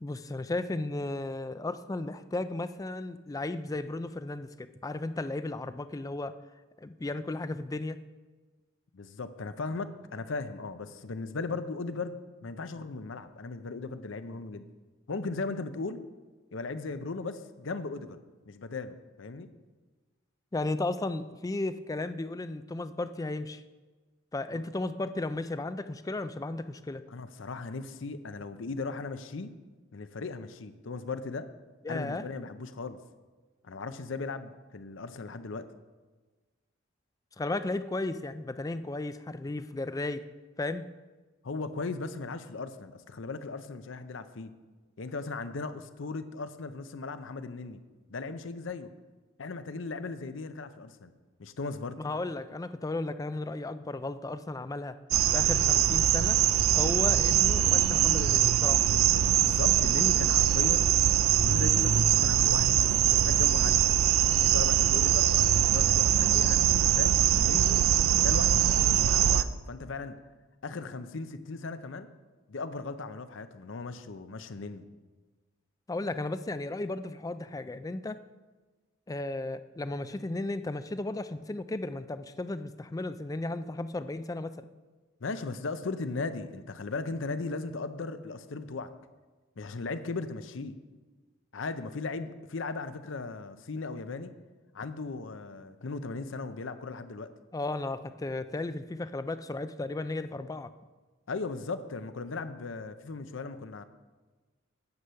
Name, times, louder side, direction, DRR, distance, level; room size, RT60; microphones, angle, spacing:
voice 1, 0.0-6.3 6.8-8.0 20.5-23.6 24.3-27.0 31.8-32.2 37.4-40.2 40.6-40.9 52.0-55.0 55.3-56.4 56.8-58.9 75.9-78.2 79.1-84.7 97.5-100.7, left 2 dB, 15° left, 12 dB, 0.3 m, -34 dB
voice 2, 8.9-14.7 15.1-16.0 16.5-18.2 18.5-19.5 24.5-24.6 27.1-29.5 29.9-31.5 31.9-33.0 33.6-35.7 41.4-44.5 45.0-47.8 48.1-48.9 49.4-51.1 51.4-52.0 59.4-60.9 61.4-63.8 64.4-67.8 68.2-70.2 70.6-72.1 72.5-74.8 85.2-88.9 89.6-90.7 91.5-94.3 94.7-97.3 101.3-103.8, left 3 dB, 65° left, 11 dB, 0.6 m, -37 dB
sound 1, 55.1-69.4, right 10 dB, 90° right, 0.4 m, -23 dB
9.6 x 7.8 x 5.6 m, 1.3 s
head